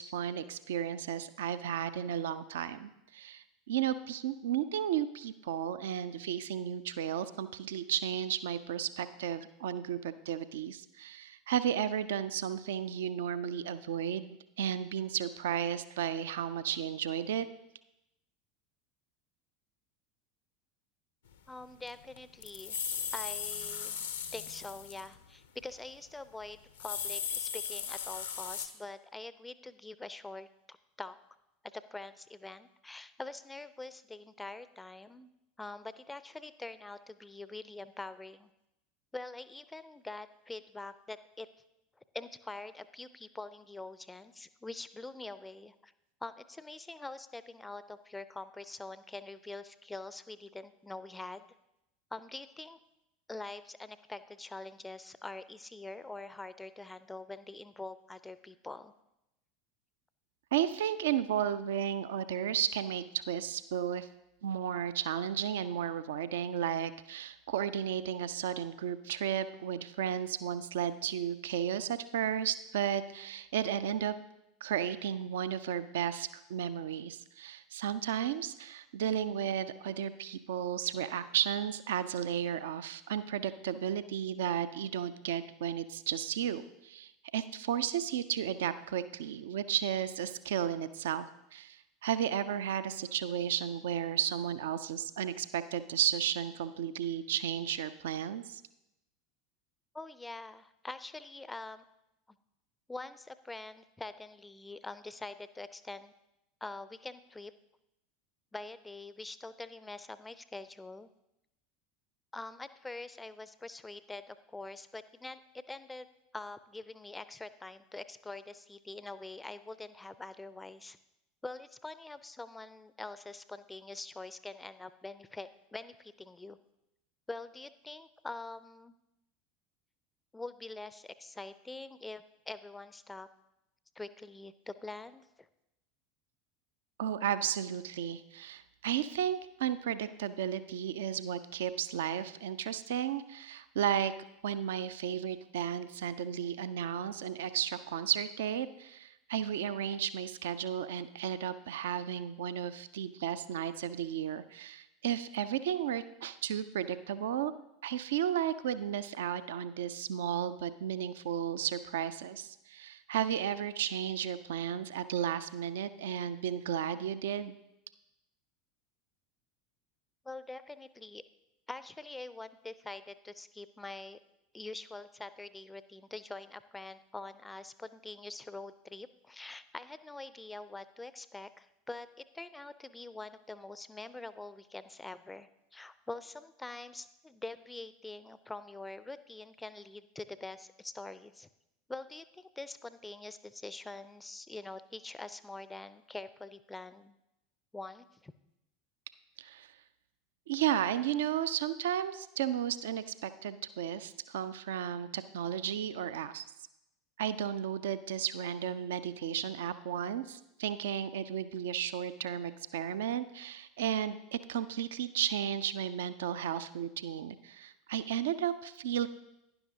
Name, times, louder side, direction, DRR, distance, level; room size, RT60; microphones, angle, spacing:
voice 1, 0.0-17.5 60.5-64.1 64.4-74.1 74.6-91.3 91.5-98.6 137.0-144.1 144.4-157.5 157.8-167.5 199.4-199.7 200.5-206.4 207.2-219.1, right 10 dB, 65° right, 14 dB, 0.4 m, -33 dB
voice 2, 21.5-22.8 23.1-24.1 24.3-31.2 31.6-35.3 35.6-38.5 39.1-41.5 42.1-45.9 46.2-51.5 52.1-52.8 53.3-58.9 99.9-101.8 102.9-106.1 106.6-107.5 108.5-111.1 112.3-116.1 116.3-121.0 121.4-126.6 127.3-128.9 130.3-133.3 134.0-135.5 170.2-171.2 171.7-174.2 174.5-191.5 191.9-197.2 197.7-198.3, left 2 dB, 10° left, 14 dB, 0.4 m, -45 dB
sound 1, 21.6-21.7 21.9-25.2 25.4-25.6 26.5-28.7, left 7 dB, 70° left, 0.6 m, -37 dB
11.5 x 10.5 x 2.7 m, 0.88 s
figure-of-eight pair, 75°, 0 cm